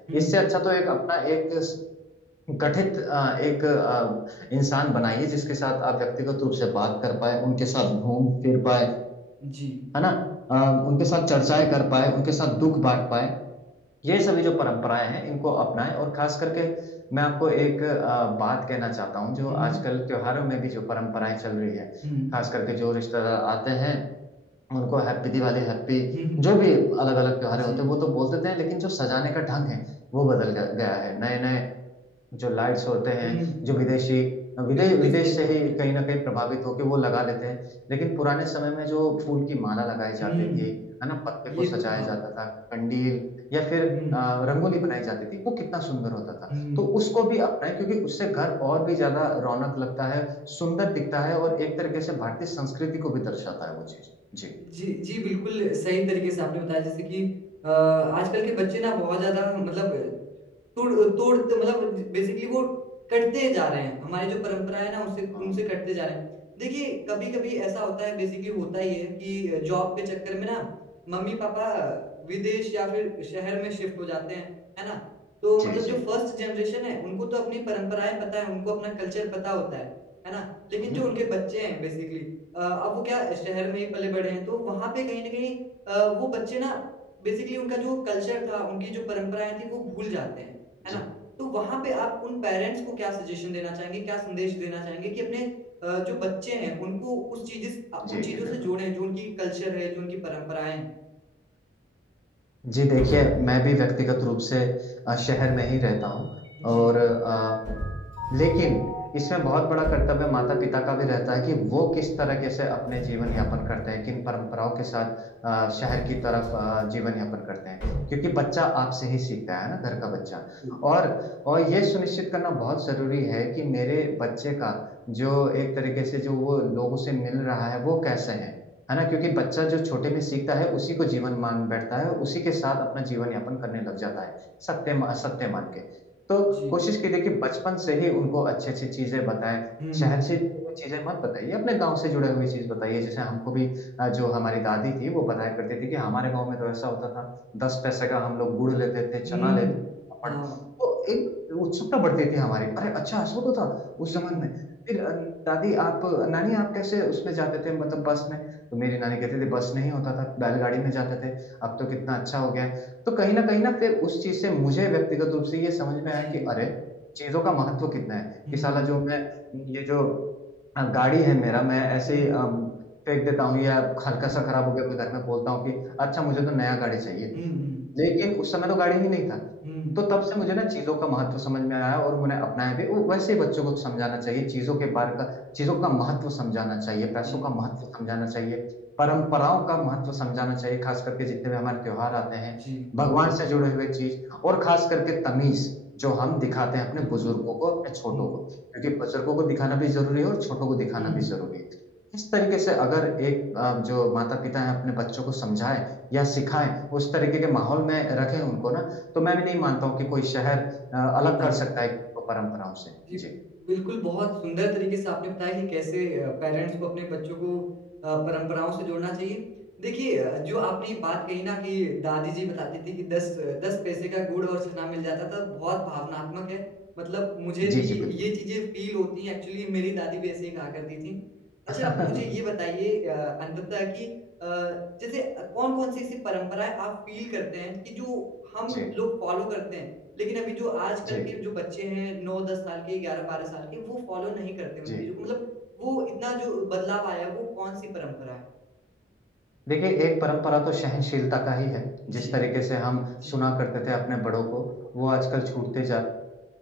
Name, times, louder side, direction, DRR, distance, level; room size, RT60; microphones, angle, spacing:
voice 1, 0.1-1.8 2.5-8.9 9.9-10.2 10.5-13.3 14.0-16.8 17.1-21.9 22.3-24.0 24.7-26.1 26.4-29.8 30.1-31.7 32.4-33.3 33.6-34.3 34.6-37.6 37.9-40.3 40.6-40.7 41.0-43.2 43.5-46.4 46.8-53.8 54.3-54.5 65.3-65.6 75.6-76.0 80.9-81.0 90.8-91.0 98.0-98.6 102.6-104.7 105.0-106.3 106.6-107.6 108.3-108.8 109.1-117.8 118.1-124.8 125.1-128.5 128.9-134.3 134.6-135.8 136.3-139.7 139.9-147.3 147.5-149.7 150.2-150.3 150.8-154.5 154.9-158.4 158.7-161.3 161.6-166.7 167.2-168.2 168.5-169.3 169.5-170.2 170.8-172.7 173.1-177.3 177.9-179.4 180.0-188.6 189.0-192.5 192.9-195.7 196.0-197.7 198.0-198.3 198.7-201.6 202.1-205.8 206.1-211.9 212.3-212.8 213.1-213.3 227.6-228.0 231.7-232.2 238.7-238.9 241.1-241.3 244.9-245.0 249.7-254.7 254.9-256.0, left 1 dB, 15° left, 3 dB, 0.4 m, -25 dB
voice 2, 9.4-9.8 19.5-19.8 22.0-22.4 26.1-26.5 27.5-27.9 33.2-33.5 34.7-35.8 40.2-40.7 41.5-42.2 43.9-44.2 46.5-46.9 54.6-57.3 57.6-60.2 60.8-62.7 63.1-66.2 66.6-70.6 71.1-74.5 74.8-75.0 75.4-79.9 80.2-82.2 82.5-85.5 85.9-86.8 87.2-90.5 90.8-91.0 91.4-95.5 95.8-100.9 106.6-107.0 120.6-120.8 136.6-136.7 139.8-140.2 149.3-149.8 150.2-150.6 154.1-154.5 166.1-166.5 168.5-168.8 172.1-172.3 174.2-174.4 177.3-177.8 179.6-180.0 187.2-187.5 192.6-192.9 197.0-197.3 198.1-198.3 201.0-201.3 211.4-211.5 213.1-213.3 213.6-217.7 218.0-219.4 219.8-226.6 227.0-231.2 231.7-234.1 234.4-235.3 235.5-239.8 240.2-245.4 245.8-248.4 252.0-252.5 253.2-253.4, right 1 dB, 40° right, 0 dB, 0.7 m, -29 dB
sound 1, 103.0-103.6 105.2-105.9 107.1-107.2 107.6-108.8 109.4-109.5 109.8-110.3 111.9-112.5 112.8-113.9 115.8-116.8 117.8-118.3, equal, 75° left, 1.2 m, -31 dB
Mallet percussion, 106.0-106.9 107.3-112.7, left 1 dB, 35° left, 0.8 m, -36 dB
3.5 x 2.1 x 2.7 m, 1.0 s
head